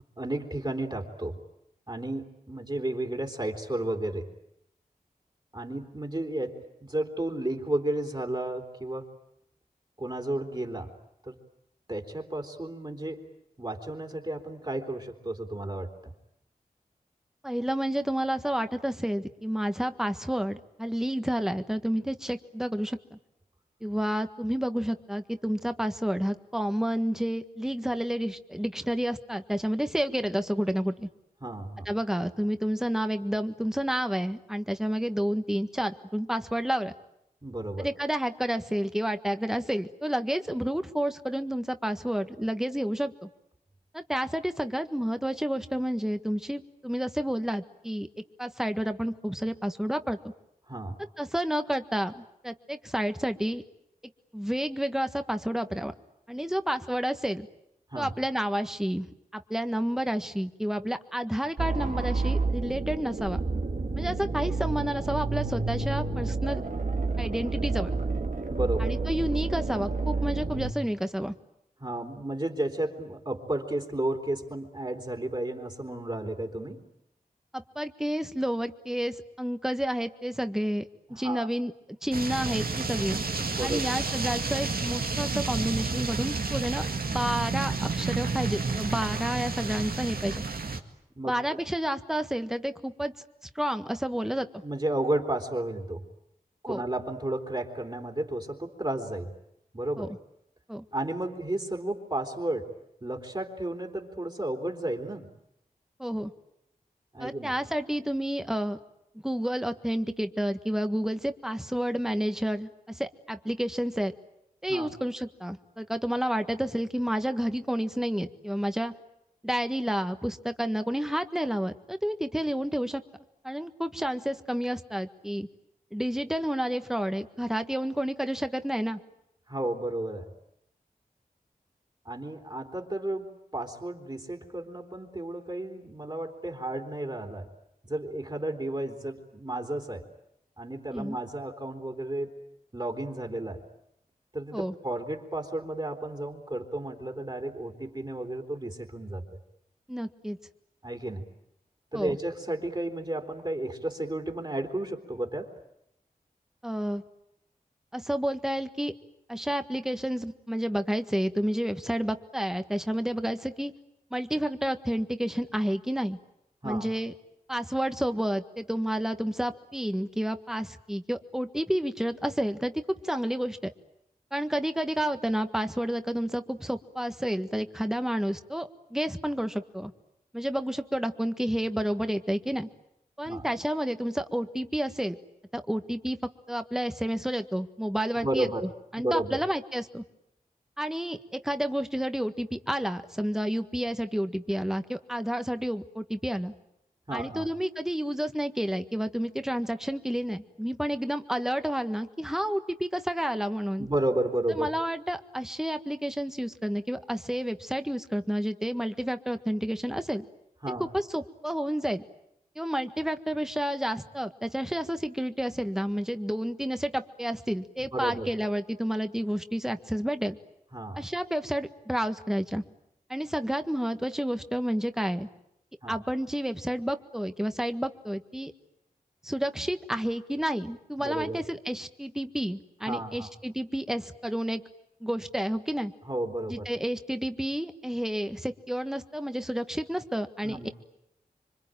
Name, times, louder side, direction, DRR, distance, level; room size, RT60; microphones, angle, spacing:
voice 1, 0.2-1.4 1.9-4.3 5.5-9.1 10.0-10.9 11.2-11.3 11.9-13.2 13.6-16.1 31.4-31.9 37.4-37.9 50.7-51.0 57.9-58.1 68.5-68.9 71.8-76.8 81.1-81.5 83.4-83.8 91.2-91.3 94.6-96.0 96.6-99.3 99.7-100.1 100.9-102.7 103.0-105.2 107.1-107.5 114.7-114.9 129.5-130.3 132.1-137.5 137.8-140.0 140.6-142.3 142.7-143.6 144.3-149.2 150.8-151.3 151.9-155.5 166.6-166.9 183.3-183.5 188.2-188.6 189.0-189.4 197.1-197.5 203.8-204.7 210.6-210.9 217.9-218.3 220.7-221.0 225.8-226.0 231.0-231.4 232.9-233.3 236.1-236.7 240.4-240.7, right 1 dB, 30° right, 3 dB, 3.5 m, -32 dB
voice 2, 17.4-23.2 23.8-31.1 31.8-36.9 37.8-43.3 43.9-48.1 48.4-50.2 51.2-53.6 54.3-55.9 56.3-57.5 58.0-59.1 59.3-63.4 63.9-66.6 67.2-67.9 68.8-71.3 77.5-80.8 81.1-81.7 82.0-83.2 83.6-90.4 91.3-93.1 93.5-94.6 96.7-96.8 100.0-100.2 100.7-100.8 106.0-106.3 107.2-108.8 109.2-114.1 114.6-118.9 119.4-123.0 123.4-125.5 125.9-129.0 140.9-141.2 144.5-144.7 149.9-150.4 151.9-152.2 156.6-157.0 157.9-158.9 159.3-163.7 164.1-166.2 166.6-167.1 167.5-173.7 174.3-179.9 180.3-182.7 183.2-185.2 185.5-186.2 186.5-190.0 190.8-196.5 197.1-203.9 204.5-210.2 210.8-212.0 212.5-220.4 220.9-222.6 223.1-225.3 225.9-228.5 229.2-234.6 235.0-235.9 236.5-240.7, equal, 5° right, 8 dB, 1.6 m, -30 dB
Stranded on Planet X, 61.6-70.7, right 3 dB, 60° right, 1.7 m, -29 dB
sound 1, 82.1-90.8, right 4 dB, 80° right, 2.1 m, -30 dB
27.0 x 24.5 x 9.1 m, 0.79 s
wide cardioid pair, 50°, 15 cm